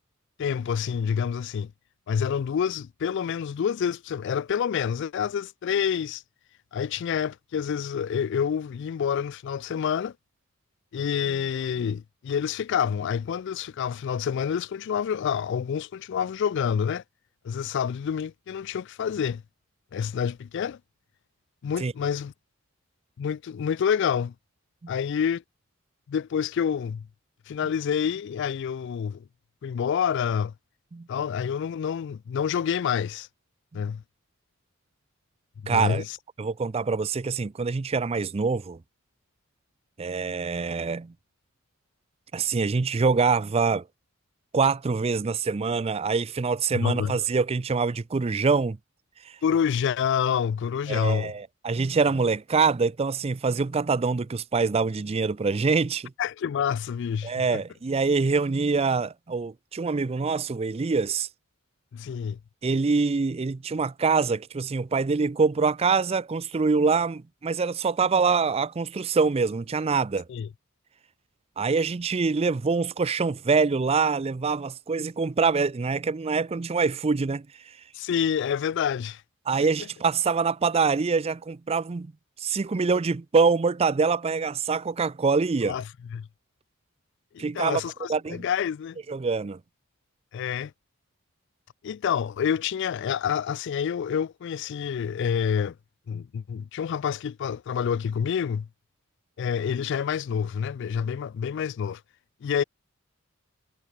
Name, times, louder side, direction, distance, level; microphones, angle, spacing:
voice 1, 0.4-1.7 2.1-6.2 6.7-10.1 10.9-17.0 17.4-19.4 19.9-20.8 21.6-22.3 23.2-24.3 24.9-25.4 26.1-27.1 27.5-29.2 29.6-30.5 31.1-33.3 33.7-34.0 35.7-36.0 46.7-47.2 49.4-51.3 56.2-57.6 61.9-62.4 70.3-70.5 77.9-79.2 79.6-79.7 85.7-85.8 86.1-86.3 87.3-89.0 90.3-90.7 91.8-95.7 96.1-98.7 99.4-102.0 102.4-102.6, left 7 dB, 55° left, 0.3 m, -28 dB
voice 2, 35.7-36.0 36.4-38.8 40.0-41.1 42.3-43.8 44.5-48.8 49.2-49.4 50.9-56.1 57.2-61.3 62.6-70.3 71.6-77.5 79.5-82.1 82.4-85.8 87.4-87.8 88.1-88.5 89.1-89.6, right 4 dB, 30° right, 0.4 m, -25 dB
head